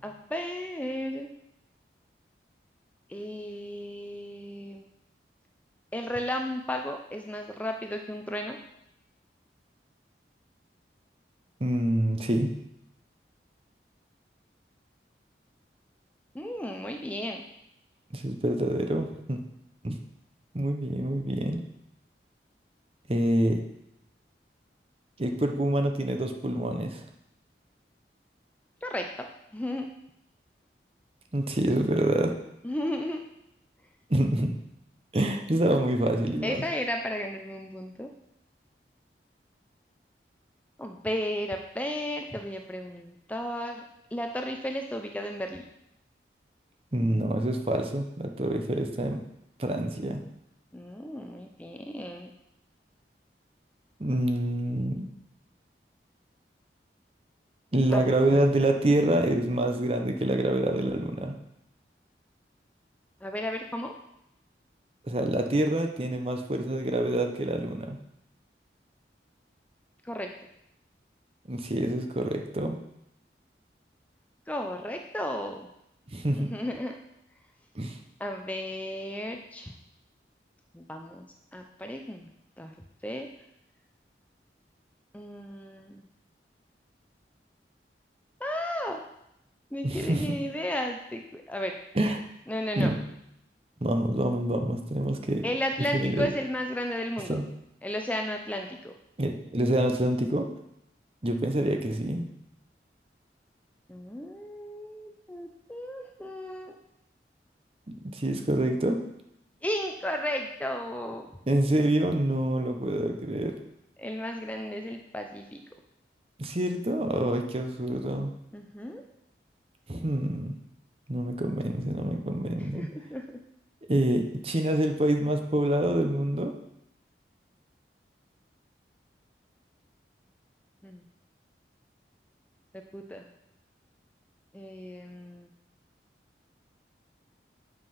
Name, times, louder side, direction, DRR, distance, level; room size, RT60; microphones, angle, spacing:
voice 1, 0.0-1.3 3.1-4.9 5.9-8.6 16.3-17.4 28.8-29.3 29.5-29.9 32.6-33.2 36.4-38.1 40.8-43.8 44.1-45.7 50.7-52.3 57.9-58.0 63.2-63.9 70.0-70.3 74.5-75.6 76.4-77.0 78.2-79.7 80.7-82.3 82.6-82.8 83.0-83.3 85.1-86.1 88.4-89.0 89.7-91.8 92.5-92.9 95.4-97.4 97.8-98.9 103.9-106.8 109.6-111.4 114.0-115.6 118.5-119.0 122.6-123.4 130.8-131.0 132.9-133.3 134.5-135.5, equal, 10° left, 3 dB, 0.5 m, -34 dB
voice 2, 11.6-12.5 18.1-19.4 19.8-20.0 20.5-21.6 23.1-23.6 25.2-27.0 31.3-32.3 34.1-34.6 35.1-36.6 46.9-49.2 49.6-50.2 54.0-55.1 57.7-61.4 65.1-68.0 71.5-72.8 76.1-76.5 77.7-78.0 89.8-90.4 91.9-92.3 92.7-93.0 93.8-95.4 95.9-96.3 97.3-97.5 99.2-100.5 101.2-102.3 108.0-109.0 111.5-113.6 116.4-118.3 119.9-120.5 121.1-122.9 123.9-126.5, right 1 dB, 35° right, 5 dB, 0.8 m, -27 dB
7.9 x 5.8 x 5.6 m, 0.80 s
head